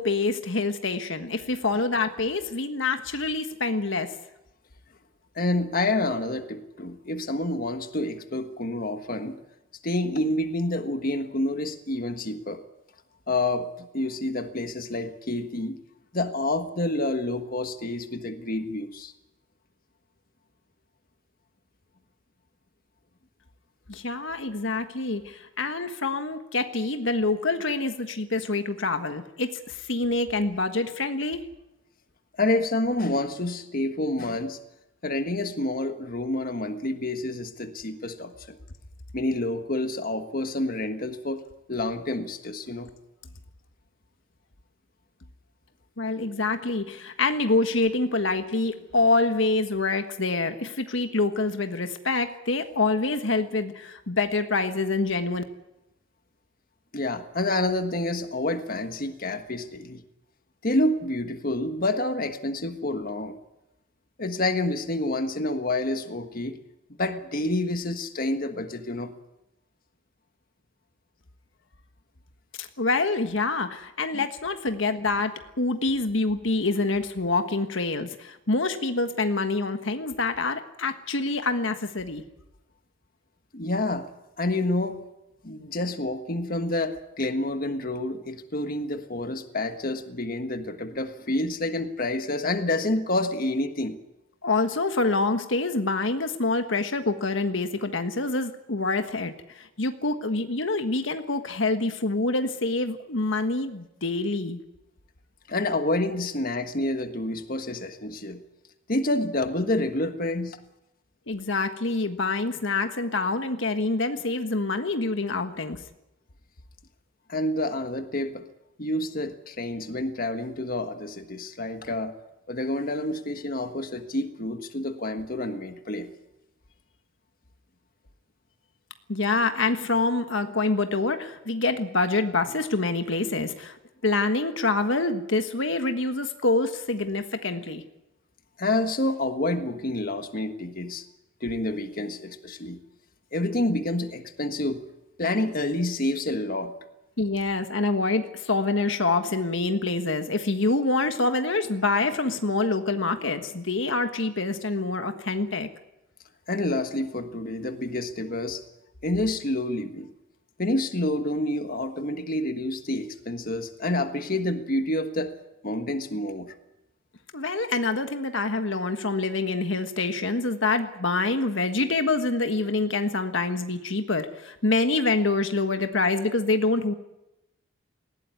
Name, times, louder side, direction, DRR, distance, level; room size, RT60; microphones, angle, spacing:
voice 1, 0.0-4.1 23.9-31.4 46.0-55.4 72.6-82.2 94.4-104.6 111.3-115.8 129.1-133.8 134.0-137.8 147.2-155.7 167.3-176.9, left 3 dB, 75° left, 8 dB, 1.5 m, -26 dB
voice 2, 5.3-9.3 9.8-12.6 13.3-15.8 16.1-19.1 32.3-34.6 35.0-38.6 39.1-41.4 41.7-42.9 56.9-60.0 60.6-63.4 64.2-66.6 67.0-69.1 74.1-74.2 83.5-84.1 84.4-85.0 85.4-94.0 105.5-108.4 108.9-110.6 117.3-118.5 118.8-122.1 122.5-126.1 138.6-141.0 141.4-142.8 143.3-144.8 145.2-146.7 156.5-158.6 159.0-160.1 160.6-165.3 165.6-166.5, left 2 dB, 45° left, 7 dB, 1.5 m, -28 dB
19.5 x 17.0 x 9.7 m, 0.91 s
head